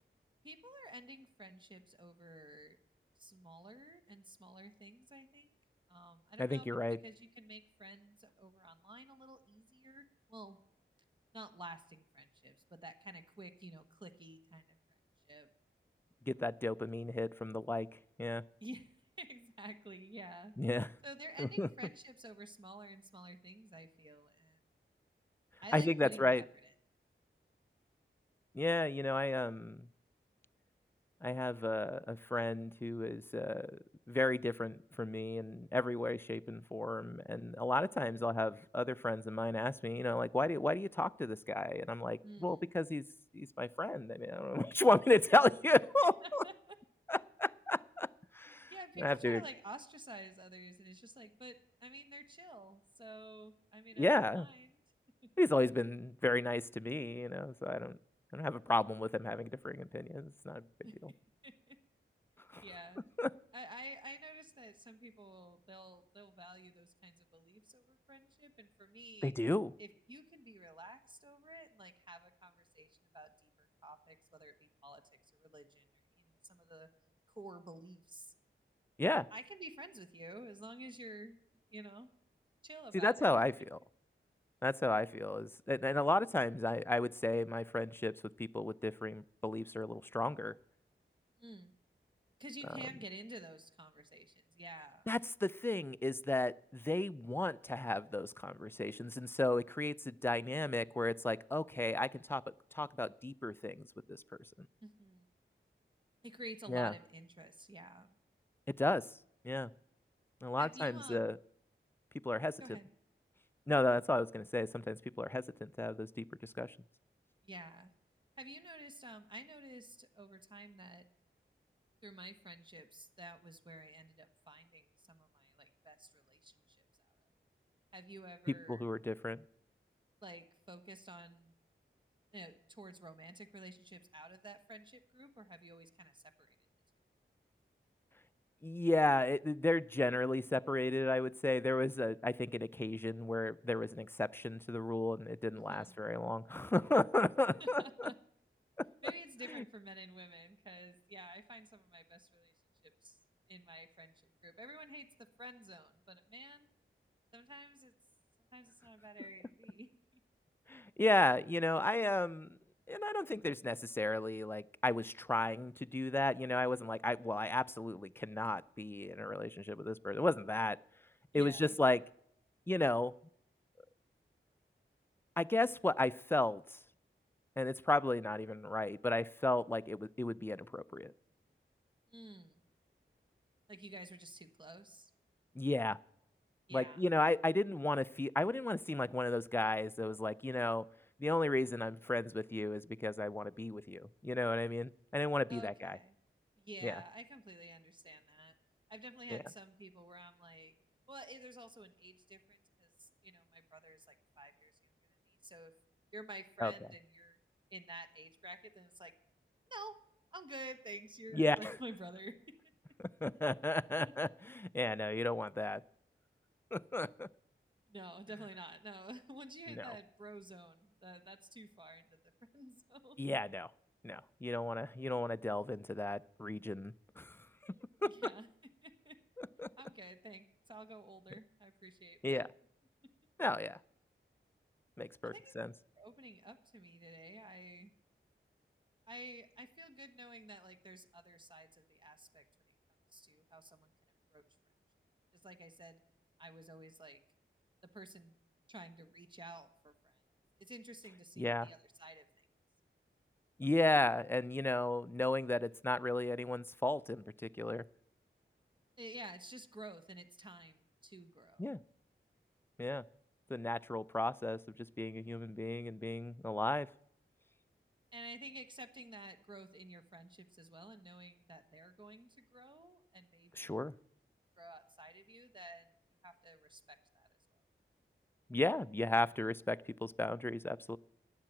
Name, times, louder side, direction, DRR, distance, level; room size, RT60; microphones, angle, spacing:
voice 1, 0.4-2.8 3.2-5.5 5.9-6.7 7.0-10.0 10.3-10.6 11.3-14.8 15.3-15.5 18.6-20.5 21.0-24.6 25.6-26.7 42.2-42.7 46.2-46.8 48.7-54.7 60.8-61.0 61.4-61.8 62.6-63.1 63.5-69.3 69.8-75.0 75.3-75.8 76.2-76.9 77.4-78.3 79.3-81.4 81.7-82.1 82.6-83.4 91.4-91.7 92.4-95.1 104.8-105.3 106.2-108.2 110.6-111.4 112.6-112.9 117.4-117.9 118.4-121.0 122.0-126.8 127.9-128.9 130.2-131.5 132.3-136.5 145.6-145.9 147.6-148.1 149.0-152.5 153.0-153.2 153.5-154.1 154.4-155.1 155.4-156.7 157.3-157.9 158.5-160.2 171.3-171.8 182.1-182.6 183.7-185.1 186.7-187.1 195.5-196.2 196.6-198.5 198.9-200.7 201.1-204.7 205.3-205.7 206.1-207.4 207.7-209.1 209.7-210.0 210.3-212.4 214.0-214.1 217.9-222.2 222.5-223.2 228.0-228.5 228.8-229.2 229.8-232.5 235.2-235.5 236.0-237.9 239.1-242.4 243.1-243.9 244.3-244.4 245.3-246.0 246.4-247.2 247.9-248.3 248.7-250.1 250.6-252.5 259.0-261.6 268.1-273.7 274.6-275.9 276.2-277.3, right 1 dB, 25° right, 9 dB, 1.2 m, -52 dB
voice 2, 6.4-7.0 16.3-17.9 18.2-18.4 20.6-20.9 21.4-21.7 25.7-26.4 28.5-29.9 31.2-33.8 34.1-43.0 43.3-46.4 47.1-48.1 48.3-48.7 49.0-49.4 54.0-54.5 55.4-58.0 58.3-60.6 61.0-61.1 62.5-62.6 63.2-63.3 69.2-69.7 79.0-79.3 82.9-83.8 84.6-90.5 95.1-102.4 102.7-104.2 104.6-104.7 106.7-106.9 108.8-109.1 109.4-109.7 110.4-111.4 112.2-112.8 113.7-116.8 128.7-129.4 138.6-148.1 148.8-148.9 160.7-162.5 162.9-170.8 171.3-172.0 172.7-173.1 175.4-176.8 177.6-181.1 185.6-186.0 186.7-190.8 191.2-196.0 196.8-197.0 199.3-199.4 206.6-206.7 211.3-211.8 213.0-215.8 216.7-217.3 223.2-223.7 224.0-227.4 227.6-227.7 228.0-228.1 229.4-229.7 232.2-232.5 233.4-233.8 235.0-235.7 251.4-251.7 253.6-257.8 261.6-261.8 262.8-263.0 263.5-264.6 265.0-266.9 273.6-273.9 278.5-281.0, left 2 dB, 10° left, 17 dB, 0.4 m, -34 dB
10.5 x 7.4 x 8.7 m, 0.72 s
wide cardioid pair, 45°, 21 cm